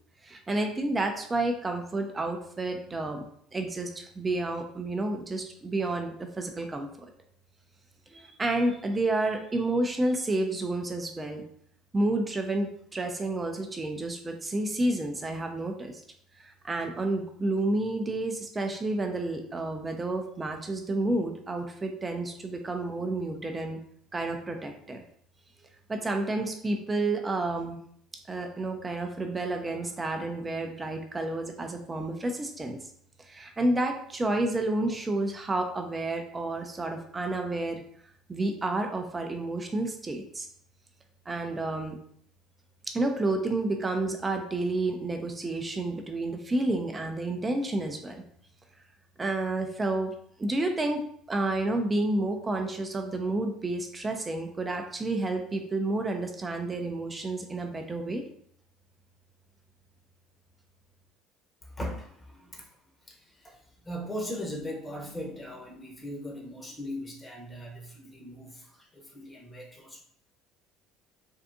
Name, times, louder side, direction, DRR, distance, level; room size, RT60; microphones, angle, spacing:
voice 1, 0.2-3.3 3.5-6.9 8.1-11.4 11.9-16.0 16.4-23.8 24.1-25.0 25.9-27.8 28.3-32.8 33.2-37.8 38.3-40.5 41.3-42.0 42.9-48.2 49.2-51.0 51.3-58.2, right 2 dB, 25° right, 4 dB, 0.5 m, -30 dB
voice 2, 61.6-62.7 63.1-70.0, equal, 20° left, 0 dB, 0.9 m, -39 dB
3.6 x 2.4 x 2.6 m, 0.64 s
hypercardioid pair, 65°, 0 cm